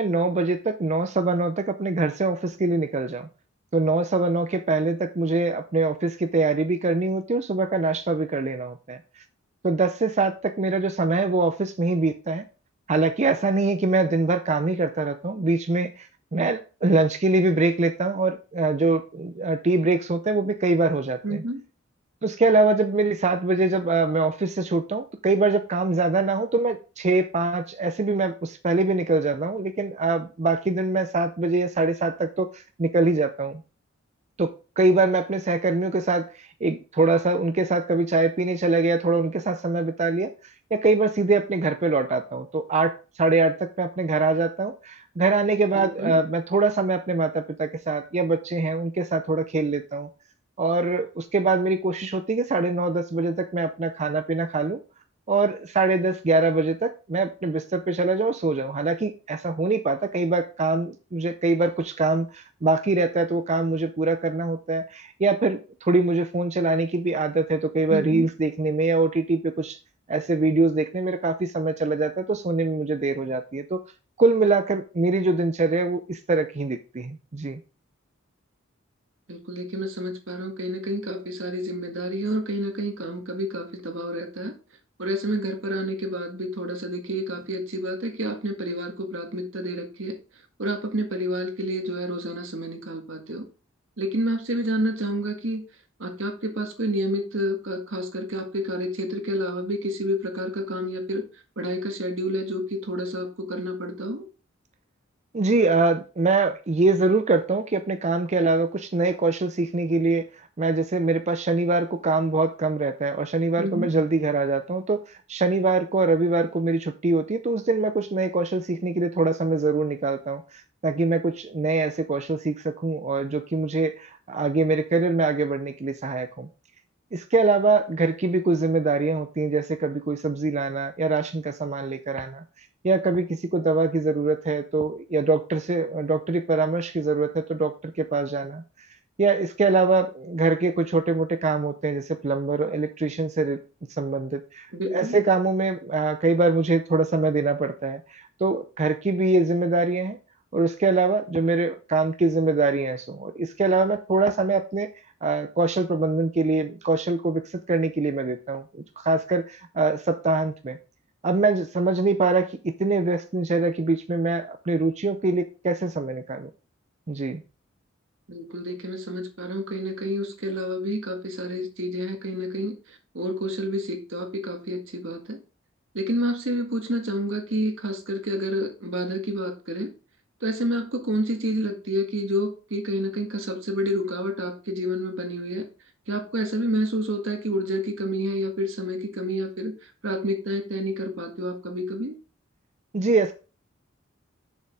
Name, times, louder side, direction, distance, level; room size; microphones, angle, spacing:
voice 1, 0.0-3.3 3.7-9.2 9.6-12.4 12.9-21.4 22.2-33.6 34.4-40.3 40.7-50.1 50.6-54.8 55.3-69.8 70.1-73.8 74.2-77.6 105.3-110.3 110.6-126.5 127.1-132.4 132.8-138.6 139.2-143.6 144.0-150.2 150.5-154.9 155.2-158.6 159.0-160.8 161.2-166.5 167.1-167.4 192.9-193.3, right 3 dB, 35° right, 0.5 m, -23 dB
voice 2, 21.2-21.6 45.7-46.1 67.9-68.3 79.3-84.5 85.0-90.2 90.6-93.5 94.0-95.6 96.0-101.2 101.6-104.3 113.6-113.9 144.7-145.2 168.3-172.7 173.1-175.4 175.9-179.9 180.4-185.7 186.1-189.7 190.0-192.2, equal, 75° right, 1.8 m, -29 dB
7.1 x 6.7 x 3.5 m
head